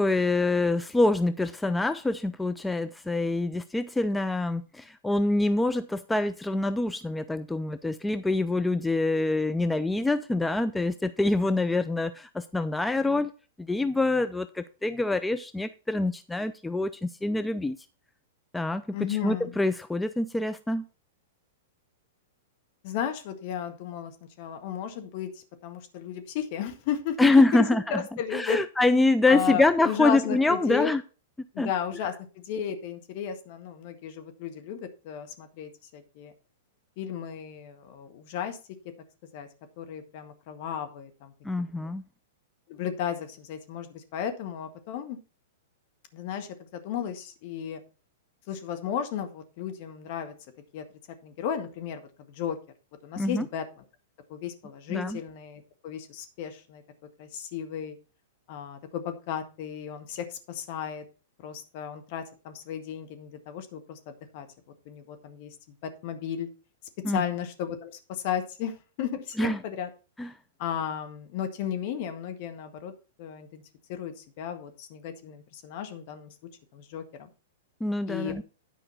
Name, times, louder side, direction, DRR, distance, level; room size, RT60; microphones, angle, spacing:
voice 1, 0.0-13.3 13.6-17.8 18.5-19.0 19.2-20.8 27.2-28.0 28.3-31.0 31.6-31.7 41.4-42.0 53.2-53.4 54.9-55.2 67.0-67.2 69.4-69.6 70.2-70.3 77.8-78.4, left 2 dB, 5° left, 11 dB, 0.4 m, -25 dB
voice 2, 18.9-19.6 22.8-24.1 24.4-28.9 29.3-30.9 31.5-36.3 37.0-38.6 39.3-39.5 39.8-41.3 41.7-41.9 42.7-45.2 46.1-47.8 48.5-50.3 50.7-50.8 51.2-52.6 53.0-53.6 54.3-56.8 57.2-58.0 58.5-61.0 61.4-64.5 64.8-65.6 65.8-66.5 67.1-69.9 70.6-72.9 73.2-73.6 73.9-76.3 76.7-77.3 78.1-78.4, left 9 dB, 50° left, 6 dB, 1.6 m, -34 dB
9.9 x 5.0 x 5.5 m, 0.35 s
hypercardioid pair, 110°, 0 cm